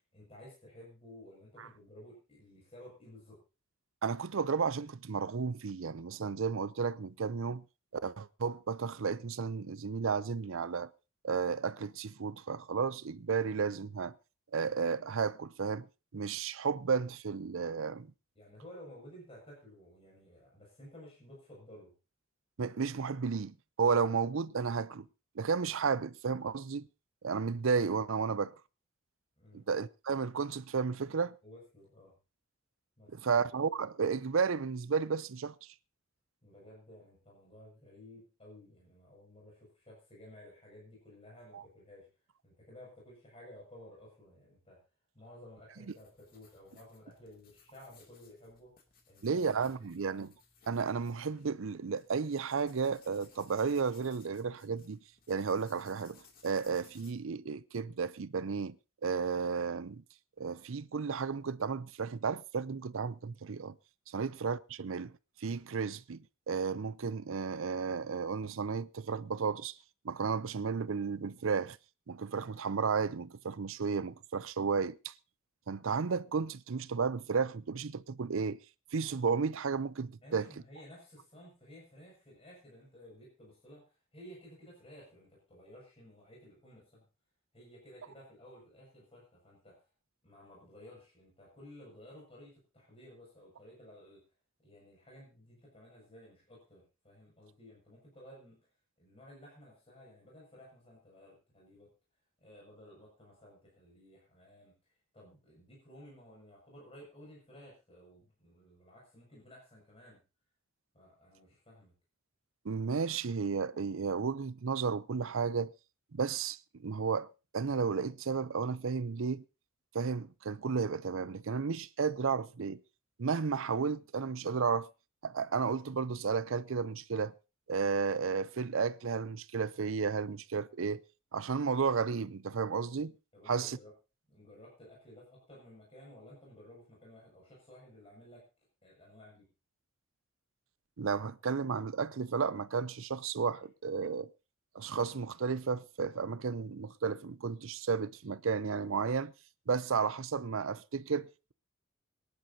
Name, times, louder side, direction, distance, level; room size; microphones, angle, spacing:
voice 1, 0.1-3.4 18.3-21.9 29.4-29.7 31.4-32.1 33.0-33.4 36.4-42.1 42.4-44.8 45.1-48.8 49.1-50.2 64.2-64.3 80.2-87.1 87.5-89.9 90.2-94.2 94.6-98.6 99.0-101.9 102.4-104.7 105.1-110.2 110.9-111.9 133.3-133.9 134.3-138.4 138.8-139.5, left 1 dB, 30° left, 6.5 m, -55 dB
voice 2, 4.0-7.6 8.0-10.9 11.2-14.1 14.5-15.9 16.1-18.1 22.6-25.1 25.4-26.9 27.2-28.5 29.5-31.3 33.1-35.5 41.5-41.6 49.2-50.3 50.7-55.0 55.3-58.8 59.0-60.0 60.4-63.8 64.1-65.1 65.4-69.8 70.0-71.8 72.1-75.1 75.7-78.6 78.9-80.5 112.6-115.7 116.1-117.3 117.5-119.4 119.9-122.8 123.2-124.9 125.2-127.3 127.7-131.0 131.3-133.1 133.5-133.8 141.0-144.3 144.7-149.3 149.7-151.5, right 5 dB, 70° right, 0.6 m, -33 dB
sound 1, 45.8-57.1, left 5 dB, 45° left, 2.6 m, -63 dB
24.5 x 10.5 x 2.8 m
head